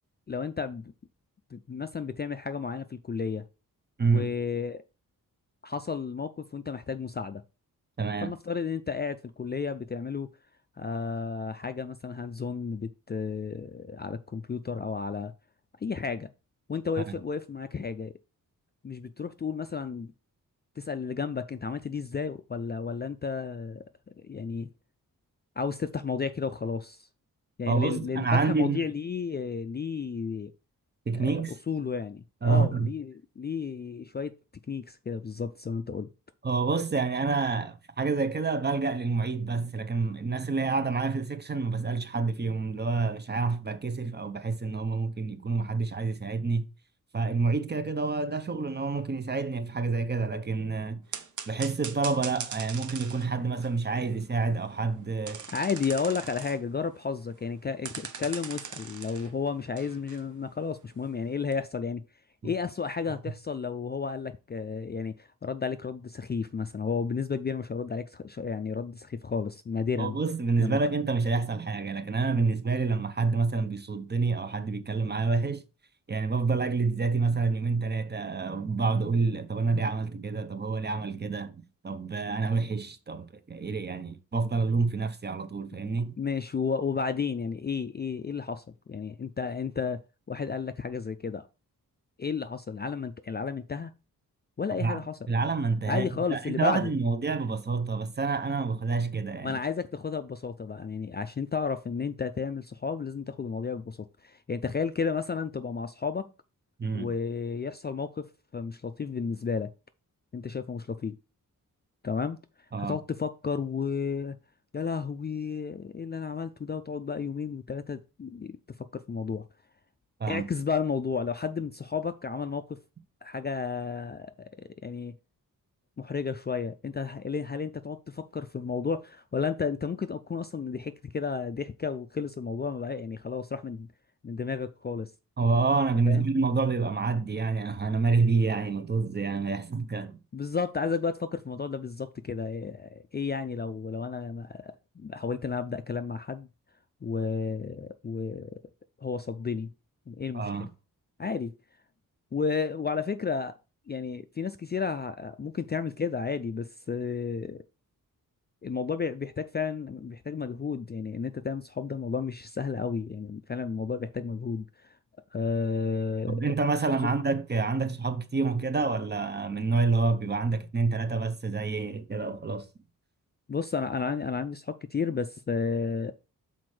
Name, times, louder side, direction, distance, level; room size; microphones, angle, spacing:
voice 1, 0.3-0.9 1.5-3.4 4.0-4.8 5.6-7.4 8.2-10.3 10.8-15.3 15.8-16.3 16.7-18.1 18.8-20.1 20.8-24.7 25.6-27.1 27.6-30.5 31.1-34.3 34.7-36.1 55.5-62.0 62.4-70.2 70.6-70.8 85.8-90.0 90.3-91.5 92.2-93.9 94.6-95.2 95.9-96.9 99.4-106.3 106.9-109.7 110.3-111.2 112.0-112.4 112.8-114.4 114.7-118.6 118.9-119.4 120.3-122.8 123.2-125.1 126.0-133.9 134.2-135.1 136.1-136.2 140.3-146.5 147.0-148.5 149.0-149.7 150.1-150.7 151.2-151.5 152.3-153.6 153.9-157.6 158.6-165.0 165.3-166.5 167.0-167.1 173.5-176.1, left 5 dB, 30° left, 0.4 m, -32 dB
voice 2, 4.0-4.3 8.0-8.3 17.0-17.1 27.7-28.8 31.1-31.5 32.4-32.9 36.4-46.6 47.1-51.0 51.5-55.4 62.4-62.5 70.0-75.6 76.1-81.6 81.8-86.1 94.8-95.0 95.3-99.5 106.8-107.1 112.7-113.0 120.2-120.4 135.4-140.2 150.3-150.7 166.3-172.7, right 4 dB, 30° right, 0.7 m, -28 dB
sound 1, 51.1-53.3 53.6-54.8 55.3-56.6 57.0-57.1 57.4-57.5 57.8-60.3 61.1-61.2 61.5-61.6, right 7 dB, 55° right, 0.9 m, -40 dB
6.1 x 4.2 x 4.8 m
wide cardioid pair, 125°, 35 cm